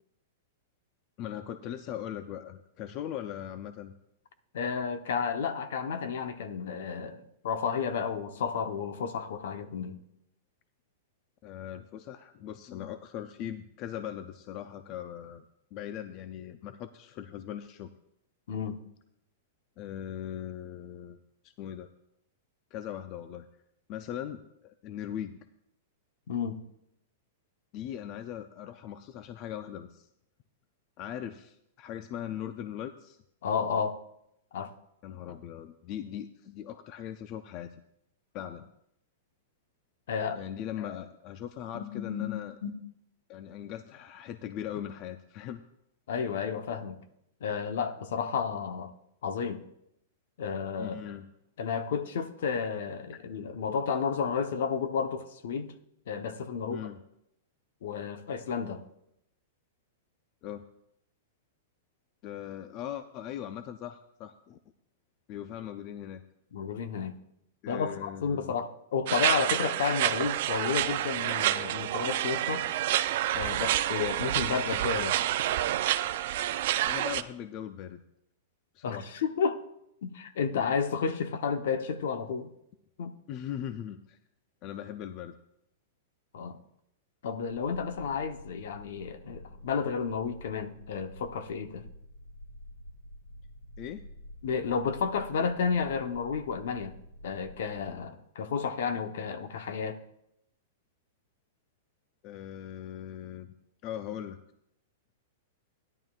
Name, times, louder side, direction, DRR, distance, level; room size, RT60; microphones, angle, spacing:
voice 1, 1.2-3.9 11.4-15.4 15.7-17.9 19.8-21.2 21.4-21.9 22.7-23.5 23.9-25.4 27.7-30.1 31.0-33.2 35.0-37.7 38.3-38.7 40.3-42.6 43.3-45.6 50.8-51.2 56.7-57.0 60.4-60.6 62.2-64.6 65.3-66.2 67.6-68.6 76.9-78.0 78.7-79.1 83.3-84.2 84.6-85.3 93.8-94.0 102.2-103.5 103.8-104.4, left 10 dB, 30° left, 10 dB, 0.4 m, -40 dB
voice 2, 4.5-10.0 18.5-18.8 26.3-26.6 33.4-34.0 34.5-34.7 40.1-40.4 41.7-42.7 46.1-47.0 47.4-48.9 49.2-49.6 50.4-50.9 51.6-55.7 56.1-56.9 57.8-58.8 66.5-67.1 67.7-72.7 73.3-75.2 78.8-79.6 80.0-82.5 83.0-83.1 86.3-86.6 87.2-91.9 94.4-96.9 97.2-100.0, left 6 dB, 60° left, 9 dB, 0.8 m, -32 dB
sound 1, 69.1-77.2, right 13 dB, 50° right, 0.4 m, -28 dB
sound 2, 87.5-98.0, equal, 90° left, 4.7 m, -49 dB
16.5 x 10.5 x 2.4 m, 0.78 s
supercardioid pair, 170°, 0 cm